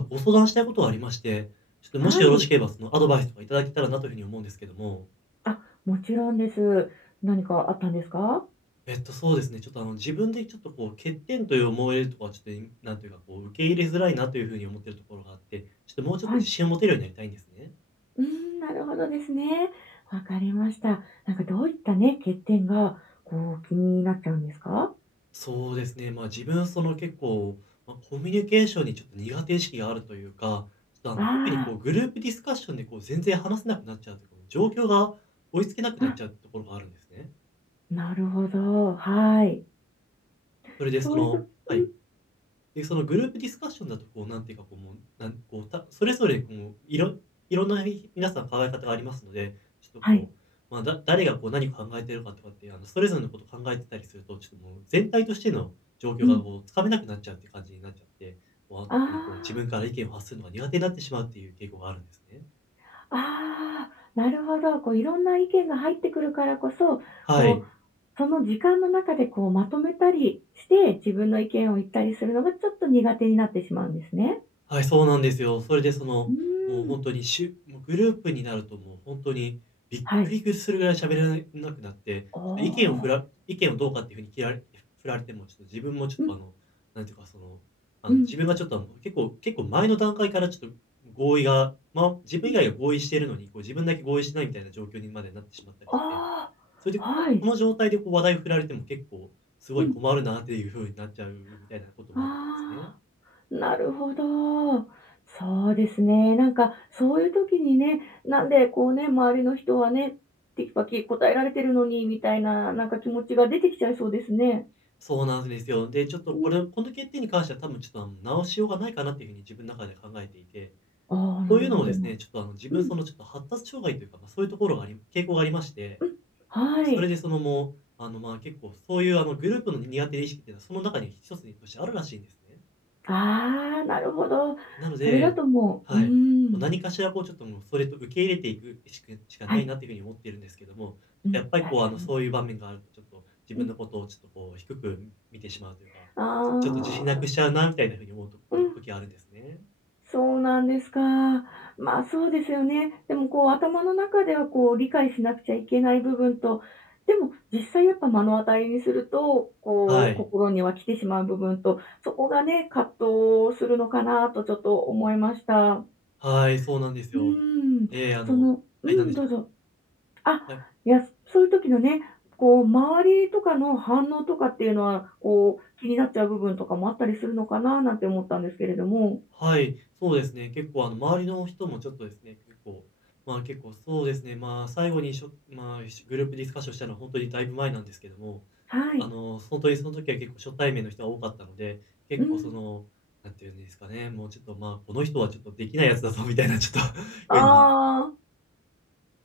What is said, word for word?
ご相談したいことはありまして、ちょっともしよろしはい。ければそのアドバイスとかいただけたらなというふうに思うんですけども。あ、もちろんです。何かあったんですか？えっとそうですね、ちょっとあの自分でちょっとこう欠点という思えるところはちょっといなんていうかこう受け入れづらいなというふうに思っているところがあって、ちょっともうちょっとはい。自信を持てるようになりたいんですね。うーん、なるほどですね。わかりました。なんかどういったね、欠点がこう気になっちゃうんですか？そうですね、まあ自分その結構、まあ、コミュニケーションにちょっと苦手意識があるというか、ちょっとあの特にこあうグループディスカッションでこう全然話せなくなっちゃうというか、状況が追いつけなくあ、あ、なっちゃうところがあるんですね。なるほど、はい。それでそそういうとのはい。うん、で、そのグループディスカッションだとこうなんていうかこうもう、なんこうたそれぞれこういろいろんな皆さん考え方がありますので、ちょっとはい。こう、まあ、だ誰がこう何を考えているかとかって、あのそれぞれのことを考えてたりすると、ちょっともう全体としての状況がうん。こうつかめなくなっちゃうっていう感じになっちゃって、こう、あ特にこう自あ分から意見を発するのが苦手になってしまうっていう傾向があるんですね。あ、ああ、なるほど。こういろんな意見が入ってくるからこそ、こう、はい。その時間の中でこうまとめたりして、自分の意見を言ったりするのがちょっと苦手になってしまうんですね。はい、そうなんですよ。それでそうの、もうーん。本当にしゅもうグループになるともう本当にびっはい。くりするぐらい喋れななくなって、おちょっと意見をふお。ら意見をどうかっていう風に切られ振られても、ちょっと自分もちょっうん、とあの、なんていうかその、あの、うん。自分がちょっとあの、結構結構前の段階からちょっと合意が、ま、自分以外が合意しているのに、こう自分だけ合意してないみたいな状況にまでなってしまったりして、あそれであ、こはい。この状態でこう話題を振られても結構すごいうん。困るなっていう風になっちゃうみたいなこともあるんですね。ああ、なるほど。そうですね。なんか、そういう時にね、なんでこうね、周りの人はね、テキパキ答えられてるのにみたいな、なんか気持ちが出てきちゃいそうですね。そうなんですよ。で、ちょっとうん。これ、この欠点に関しては多分ちょっとあの直しようがないかなっていうふうに自分の中で考えていて、ああ、というなるほど。のもですね、ちょっとあの自うん、分そのちょっと発達障害というか、まあ、そういうところがあり傾向がありまして、うん。はい。それでそのもう、あのまあ結構そういうあのグループの苦手意識っていうのはその中に一つにとしてあるらしいんですね。ああ、なるほど。なのそれだで、ともう、うはい。もうーん。何かしらこうちょっともうそれと受け入れていくしかしかないはい。なっていうふうに思っているんですけども、うん、やっぱりこうあの確かに。そういう場面があるとちょっと自うん。分のことをちょっとこう低く見てしまうというか、あちょっと自信なくしちあ、ゃうなみたいなふうに思うとうん。時があるんですね。そうなんですか。まあ、そうですよね。でもこう頭の中ではこう理解しなくちゃいけない部分と、でも実際やっぱ目の当たりにすると、こうはい。心には来てしまう部分と、そこがね、葛藤するのかなとちょっと思いました。はい、そうなんですうよ。ーん、ええ、あのそのはい、なんうん、でしょうか？どうぞ。あ、はい。いや、そういう時のね、こう周りとかの反応とかっていうのは、こう気になっちゃう部分とかもあったりするのかななんて思ったんですけれども。はい、そうですね。結構あの周りの人もちょっとですね、結構、まあ、結構そうですね、まあ、最後にしょまあ、しグループディスカッションしたのは本当にだいぶ前なんですけども、はい。あの、本当にその時は結構初対面の人が多かったので、結構そうん。の、なんていうんですかね、もうちょっと、まあ、この人はちょっとできないやつだぞみたいなちょっと風にああ。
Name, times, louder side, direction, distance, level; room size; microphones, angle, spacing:
voice 1, 0.0-1.4 1.9-5.0 8.9-10.4 10.8-14.8 15.1-15.4 16.0-17.7 25.3-27.0 27.2-27.5 28.1-30.6 31.0-34.2 34.5-35.1 35.5-36.3 36.5-37.3 40.8-41.4 41.7-41.8 42.8-44.4 44.7-47.1 47.5-49.5 50.1-50.2 50.7-52.2 52.6-53.3 53.5-54.0 54.3-55.7 56.0-57.9 58.2-58.3 58.7-62.0 62.3-62.4 67.3-67.6 74.7-76.3 76.7-79.5 79.9-80.0 80.2-82.2 82.6-83.2 83.6-84.6 85.0-85.4 85.7-86.5 86.9-87.1 87.3-87.6 88.0-90.7 91.2-91.7 91.9-95.4 96.8-97.0 97.4-98.8 99.1-99.3 99.7-102.3 102.7-102.9 115.0-120.7 121.5-123.9 124.4-126.0 126.9-127.6 128.0-131.1 131.4-132.2 132.5-132.6 134.8-135.3 135.9-136.1 136.5-138.7 139.1-140.9 141.3-142.8 143.5-144.0 144.4-145.1 145.4-146.0 146.6-148.3 148.5-149.6 159.9-160.2 166.2-167.3 167.9-168.4 168.9-169.1 179.4-179.7 180.0-182.3 182.7-182.8 183.3-185.2 185.5-188.4 189.0-191.2 191.5-191.7 192.4-192.8 193.4-195.3 195.7-197.6, left 1 dB, 30° left, 1.1 m, -27 dB
voice 2, 2.0-2.4 5.4-5.6 5.9-6.9 7.2-8.4 16.2-16.4 18.2-24.9 31.2-31.7 36.0-36.1 37.9-39.6 40.6-40.8 41.0-41.3 41.7-41.8 50.0-50.2 56.2-56.4 58.9-59.6 62.8-67.6 68.2-70.3 70.7-74.4 76.3-77.0 80.1-80.3 82.3-83.0 86.2-86.3 88.1-88.3 92.4-92.5 95.9-96.5 97.0-97.4 99.8-99.9 102.1-102.9 103.5-110.1 110.6-114.6 116.3-116.6 121.1-122.1 122.7-122.9 126.0-126.1 126.5-127.0 133.0-136.6 139.5-139.6 141.2-141.7 142.0-142.1 143.5-143.7 146.2-147.0 148.5-148.7 150.1-165.8 167.1-168.6 168.8-169.4 170.2-172.1 172.4-179.2 188.7-189.0 192.2-192.5 197.3-198.1, left 1 dB, 15° left, 0.5 m, -23 dB
5.4 x 2.3 x 2.7 m
head